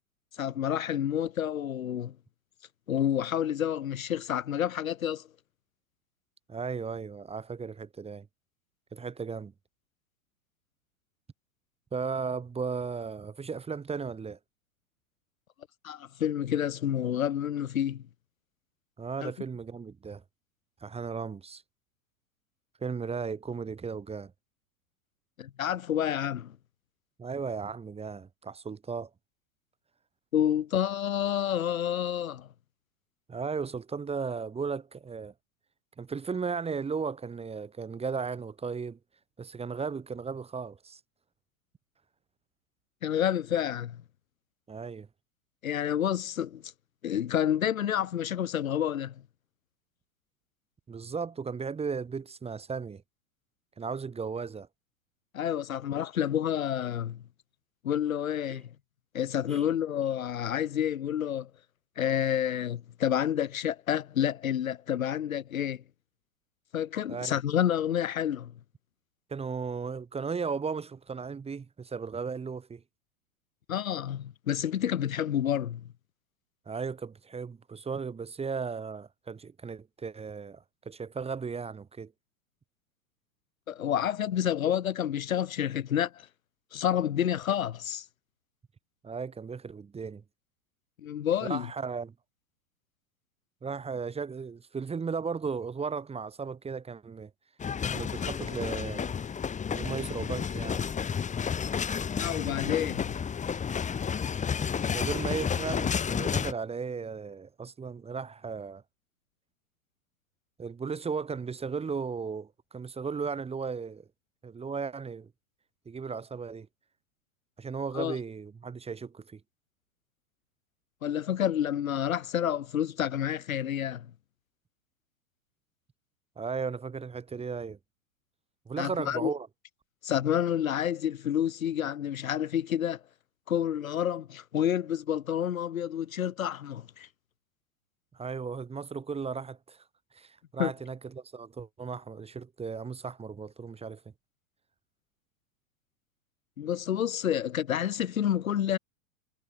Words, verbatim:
ساعة ما راح الموتى و... وحاول يزوغ من الشيخ ساعة ما جاب حاجات يا اسطى. ايوه ايوه، ع- فاكر الحته دي، كانت حته جامده. طب آه، مفيش افلام تاني ولا ايه؟ تعرف فيلم كده اسمه غبي منه فيه؟ اه ده فيلم جامد ده، حنان رمز، فيلم رايق كوميدي كده وجامد. انت عارفه بقى يا عم. ايوه يا عم جامد بتاع سلطان. سلطان. ايوه سلطان ده بقولك آه، كان في الفيلم يعني اللي هو كان كان جدع يعني وطيب، بس كان غبي، كان غبي خالص. كان غبي فعلا. ايوه. يعني بص، كان دايما يقع في مشاكل بسبب غبائه ده. بالظبط، وكان بيحب بنت اسمها سامية، كان عاوز يتجوزها. ايوه ساعة ما راح لابوها بيقول له ايه، إيه ساعة ما بيقول له عايز ايه، بيقول له آه... طب عندك شقة؟ لا لا، طب عندك ايه؟ فاكر ساعة ايوه. ما غنى أغنية حلوة. كانوا كانوا هي وابوها مش مقتنعين بيه بسبب الغباء اللي هو فيه. اه بس البنت كانت بتحبه برضه. ايوه كانت بتحب، بس هو بس هي كانت كانت آه، كانت شايفاه غبي يعني وكده. وعافية بسبب غبائه ده كان بيشتغل في شركة نقل، خرب الدنيا خالص. ايوه كان بيخرب الدنيا. من بقول. راح راح شك... في الفيلم ده برضو اتورط مع عصابة كده، كان كانت بتخطط ل... ان هم يسرقوا بنك يعني. اه وبعدين. من غير ما يفهم دخل على ايه آه، اصلا راح آه، البوليس هو كان بيستغله، كان بيستغله يعني اللي هو اللي هو يعني يجيب العصابة دي عشان هو اه غبي ومحدش هيشك فيه. ولا فاكر لما راح سرق الفلوس بتاع جمعية خيرية؟ ايوه انا فاكر الحتة دي ايوه، وفي ساعة الاخر ما قال رجعوها. ساعة ما قالوا اللي عايز الفلوس يجي عند مش عارف ايه كده، كوبري الهرم، ويلبس بنطلون ابيض وتيشيرت احمر. ايوه مصر كلها راحت، راحت هناك كانت لابسه بنطلون احمر، شيرت قميص احمر وبنطلون مش عارف ايه. بس بص، كانت احداث الفيلم كلها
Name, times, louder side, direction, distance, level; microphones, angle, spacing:
voice 1, 0.3-2.2 2.9-5.3 15.8-18.0 19.2-19.3 25.4-26.6 30.3-32.5 43.0-44.0 45.6-46.7 47.0-49.2 55.3-57.2 57.8-58.7 59.1-61.5 62.0-65.8 66.7-68.5 73.7-75.9 83.7-86.3 86.7-88.0 91.0-91.7 102.1-103.1 117.9-118.2 121.0-124.1 128.8-129.3 130.0-133.0 133.5-137.1 140.6-140.7 146.6-148.8, left 10 dB, 70° left, 6.1 m, -29 dB
voice 2, 6.5-8.3 8.9-9.5 11.9-14.4 19.0-20.2 20.8-21.6 22.8-24.3 27.2-29.1 33.3-35.3 36.0-39.0 39.4-41.0 44.7-45.1 50.9-53.0 53.8-54.7 58.5-58.6 59.5-59.6 67.1-67.4 69.3-72.8 76.7-82.1 89.0-90.2 91.5-92.1 93.6-97.3 97.9-99.1 99.7-100.8 104.9-108.8 110.6-114.1 114.4-115.3 115.9-116.7 117.6-119.4 126.4-127.8 128.7-129.5 138.1-139.8 140.1-144.0, right 5 dB, 15° right, 2.4 m, -36 dB
sound 1, 97.6-106.5, left 7 dB, 15° left, 2.6 m, -31 dB
hypercardioid pair, 105°, 42 cm